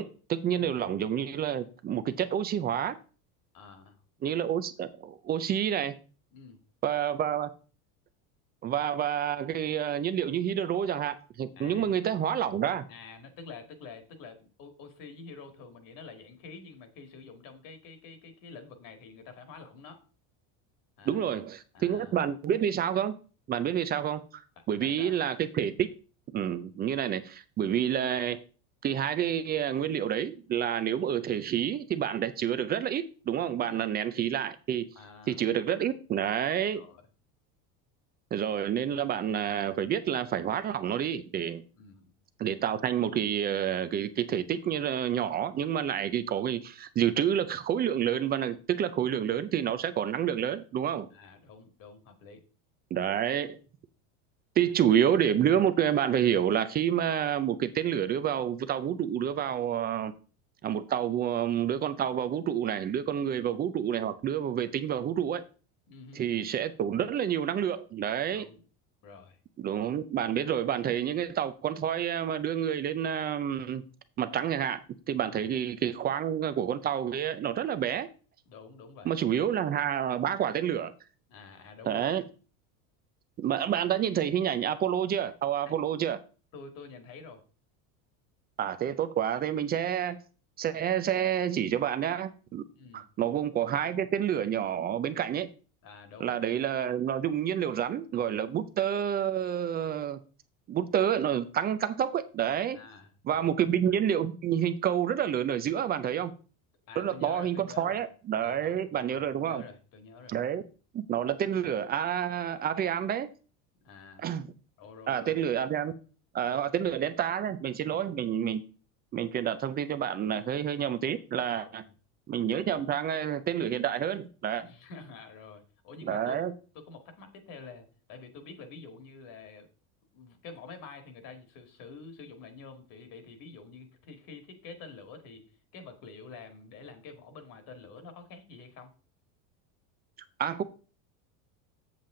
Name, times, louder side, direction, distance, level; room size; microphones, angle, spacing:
voice 1, 0.0-3.0 4.2-6.0 6.8-7.5 8.6-12.8 21.1-23.1 23.5-25.9 26.3-28.4 28.8-34.9 35.3-36.9 38.3-41.6 42.4-51.1 52.9-53.6 54.6-60.1 60.6-65.4 66.1-68.5 69.6-73.8 74.2-78.1 79.0-80.9 81.9-82.2 83.4-86.2 88.6-90.2 90.6-92.7 92.9-95.5 96.2-100.2 100.7-102.8 103.2-106.3 107.0-109.6 110.3-110.6 110.9-113.3 114.2-114.5 115.1-115.9 116.3-118.6 119.1-121.8 122.3-124.6 126.0-126.5 140.4-140.6, right 9 dB, 25° right, 0.4 m, -29 dB
voice 2, 3.5-4.0 6.3-6.6 11.5-12.0 12.9-20.0 21.0-21.4 21.7-22.1 24.8-25.1 33.7-33.9 35.0-35.4 36.7-37.0 41.8-42.1 51.1-52.4 63.2-63.4 65.9-66.2 68.3-68.6 69.0-69.4 75.2-75.4 78.5-79.1 81.3-82.1 85.6-85.7 86.5-87.4 92.8-93.0 95.8-96.3 102.7-103.5 106.9-108.0 108.4-110.4 113.8-114.2 114.8-115.4 116.5-116.6 120.2-120.5 121.5-121.8 124.6-126.4 126.7-129.7 130.1-135.4 135.7-138.9, left 4 dB, 50° left, 2.0 m, -48 dB
7.5 x 7.3 x 3.8 m
supercardioid pair, 135°, 42 cm